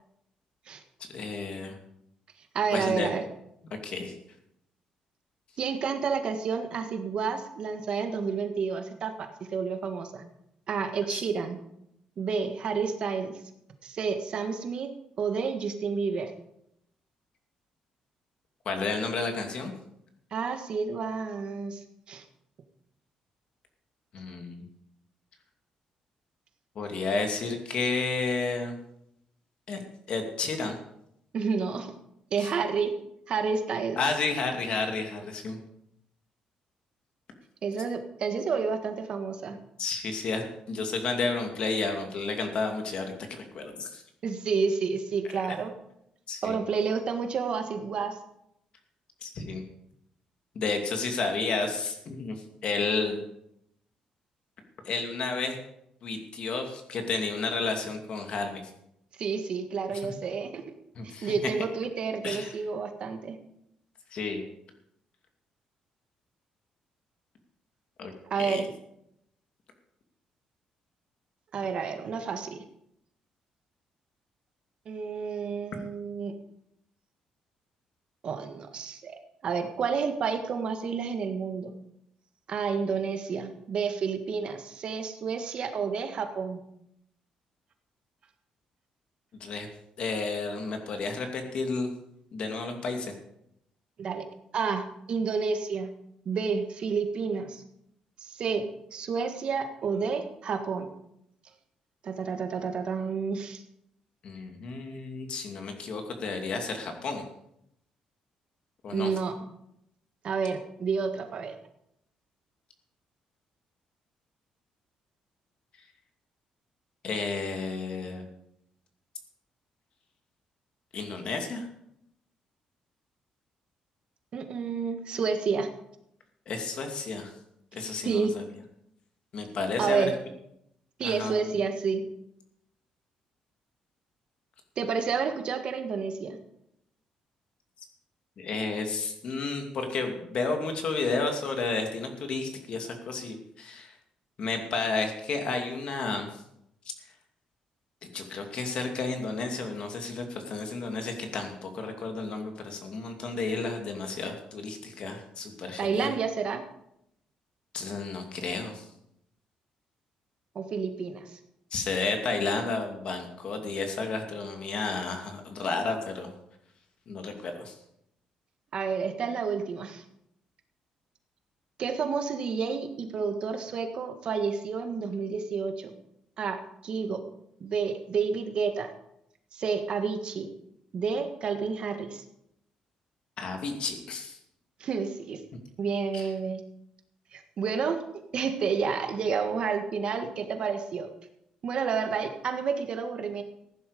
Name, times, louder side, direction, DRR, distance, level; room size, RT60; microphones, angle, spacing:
voice 1, 1.0-1.8 2.7-3.1 3.8-4.1 11.1-11.2 18.7-19.7 24.1-24.6 26.7-28.8 29.7-29.8 30.1-30.7 32.4-32.5 34.0-35.6 39.8-40.4 40.7-44.0 46.3-46.6 49.2-49.6 50.5-53.2 54.8-55.6 56.0-58.7 60.0-60.1 61.0-61.5 62.2-62.5 64.1-64.4 68.0-68.7 89.4-89.7 90.0-91.9 92.3-93.1 104.2-107.2 108.8-109.1 117.0-118.2 120.9-121.7 126.5-127.3 127.7-128.4 129.3-130.1 131.0-131.5 138.4-144.0 144.4-146.4 148.1-156.1 157.7-158.9 161.7-166.3 167.1-167.8 183.4-184.4 186.1-186.3, left 4 dB, 50° left, 4 dB, 2.5 m, -32 dB
voice 2, 2.5-3.2 5.6-10.2 10.7-11.6 12.2-13.4 13.8-14.9 15.2-16.3 20.3-22.2 31.3-31.9 32.3-32.9 33.3-34.0 37.6-39.6 44.2-45.7 46.4-48.2 59.2-60.6 61.0-63.4 68.3-68.6 71.5-72.6 74.8-76.3 78.2-81.7 82.5-86.6 94.0-94.3 94.5-95.9 96.2-97.6 98.2-100.9 102.0-103.6 108.9-109.3 110.2-111.5 124.3-125.7 128.0-128.3 129.8-130.1 131.0-132.1 134.8-136.4 155.8-156.6 160.5-161.4 168.7-170.0 171.8-175.9 176.4-177.2 177.6-178.9 179.5-180.5 180.9-182.2 184.8-185.4 185.8-186.6 187.3-188.0 188.3-191.1 191.6-193.4, right 5 dB, 50° right, 6 dB, 1.6 m, -30 dB
15.5 x 11.0 x 5.2 m, 0.79 s
cardioid pair, 140°, 2 cm